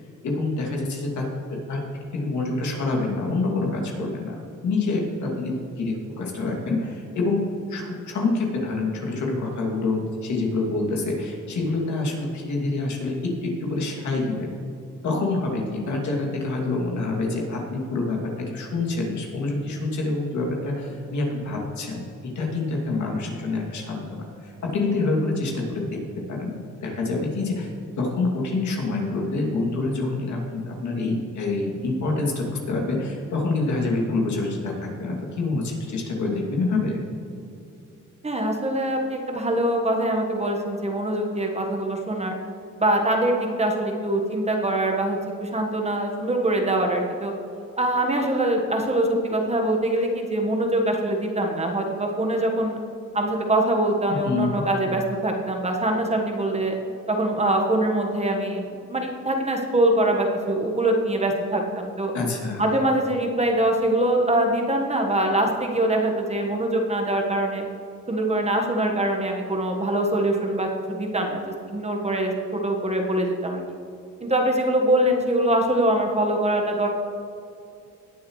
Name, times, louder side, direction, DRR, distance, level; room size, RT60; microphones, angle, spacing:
voice 1, 0.2-4.4 4.6-7.4 7.7-13.1 13.4-14.6 15.0-22.1 22.3-26.0 26.3-27.7 28.0-37.0 54.1-54.6 62.1-62.6, left 3 dB, 70° left, -2 dB, 2.6 m, -26 dB
voice 2, 38.2-42.3 42.8-47.3 47.8-52.8 53.1-56.7 57.1-62.1 62.6-67.7 68.1-71.4 71.7-73.6 74.2-76.9, right 1 dB, 20° right, 1 dB, 1.4 m, -23 dB
19.5 x 7.2 x 3.2 m, 2.6 s
cardioid pair, 90°, 30 cm